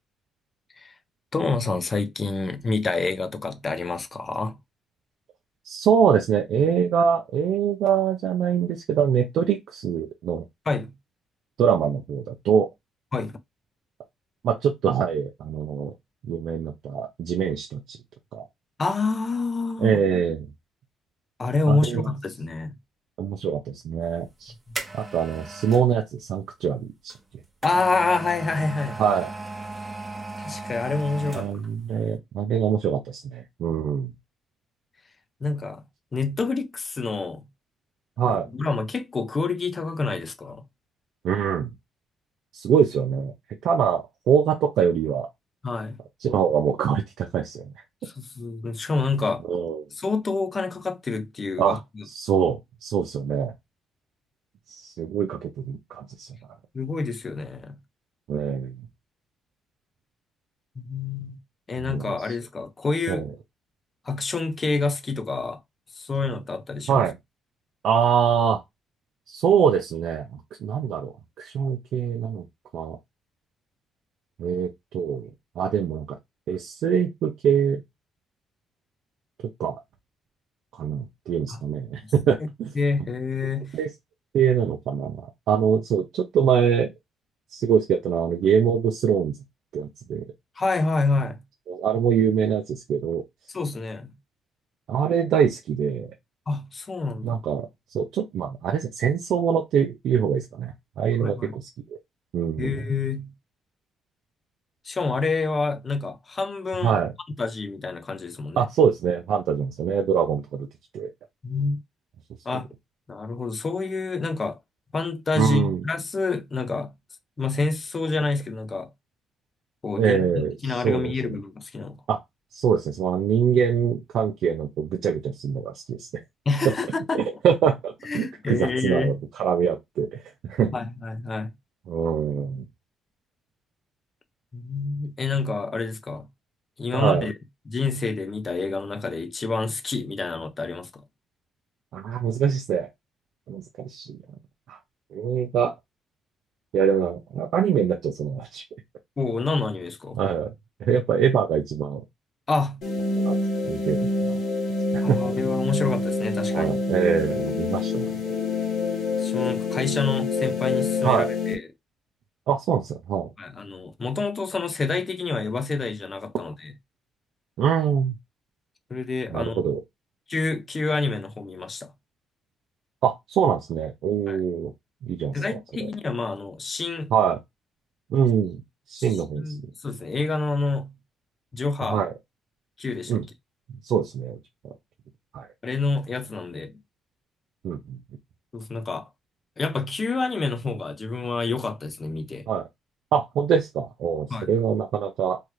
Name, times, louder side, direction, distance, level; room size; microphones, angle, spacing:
voice 1, 1.3-4.6 10.7-10.9 13.1-13.4 18.8-20.0 21.4-22.8 27.6-29.0 30.4-31.6 33.7-33.8 35.4-35.8 36.1-37.5 38.3-40.6 45.6-46.0 48.0-49.4 50.0-52.0 56.7-57.8 60.8-61.4 61.7-63.3 64.1-65.6 66.0-67.0 81.5-81.6 82.4-82.5 82.8-83.8 90.6-91.4 93.5-94.1 96.5-97.5 101.2-101.5 102.6-103.3 104.9-107.0 107.4-108.7 111.4-111.8 112.5-112.7 113.1-114.6 114.9-116.9 117.4-118.9 119.8-122.0 126.5-127.2 128.0-129.2 130.7-131.5 134.5-136.3 136.8-137.3 137.7-140.9 149.2-150.2 152.5-152.8 155.0-156.8 159.2-161.7 163.4-166.7 168.9-169.6 170.3-171.9 174.3-174.4 175.3-177.1 179.0-180.9 181.5-182.0 182.8-183.2 185.6-186.8 188.5-189.1 189.6-192.5 194.3-194.5, left 3 dB, 35° left, 0.6 m, -27 dB
voice 2, 5.6-10.4 11.6-12.7 14.4-15.9 16.3-18.0 18.3-18.4 19.8-20.5 21.7-22.1 23.2-24.5 24.9-27.1 29.0-29.3 31.3-34.1 38.2-38.5 41.2-41.7 42.5-43.3 43.6-45.3 46.2-47.7 49.5-49.9 51.6-51.8 52.1-53.5 54.7-56.3 58.3-58.8 61.8-62.1 63.1-63.3 66.9-67.2 67.8-68.6 69.3-71.1 71.4-72.5 72.7-73.0 74.4-75.3 75.6-76.2 76.5-77.8 79.6-79.8 80.8-82.7 83.7-83.9 84.3-86.9 87.5-89.4 89.7-90.3 91.7-93.2 94.9-96.1 97.2-97.7 97.9-102.0 102.3-102.7 106.8-107.1 108.6-110.7 110.9-111.1 112.5-112.6 115.4-115.8 120.0-121.4 122.1-122.2 122.5-126.1 127.1-130.7 131.9-132.7 136.9-137.3 141.9-142.9 143.5-144.2 144.7-144.8 145.1-145.7 146.7-148.6 150.1-150.5 150.8-152.0 153.2-153.4 153.6-154.1 154.9-155.2 156.5-158.1 161.0-161.3 162.5-163.3 167.6-168.1 169.3-169.8 173.0-174.7 175.0-175.6 177.1-177.4 178.1-178.6 178.9-179.7 181.9-182.1 183.1-183.2 183.7-184.4 185.3-185.5 187.6-188.0 192.5-192.6 193.1-195.4, right 7 dB, 75° right, 0.5 m, -24 dB
sound 1, 24.1-25.9 27.1-31.8 32.1-32.2, right 2 dB, 20° right, 0.9 m, -37 dB
sound 2, 152.8-161.5, left 3 dB, 65° left, 1.4 m, -26 dB
3.2 x 2.4 x 3.1 m
cardioid pair, 90°, 0 cm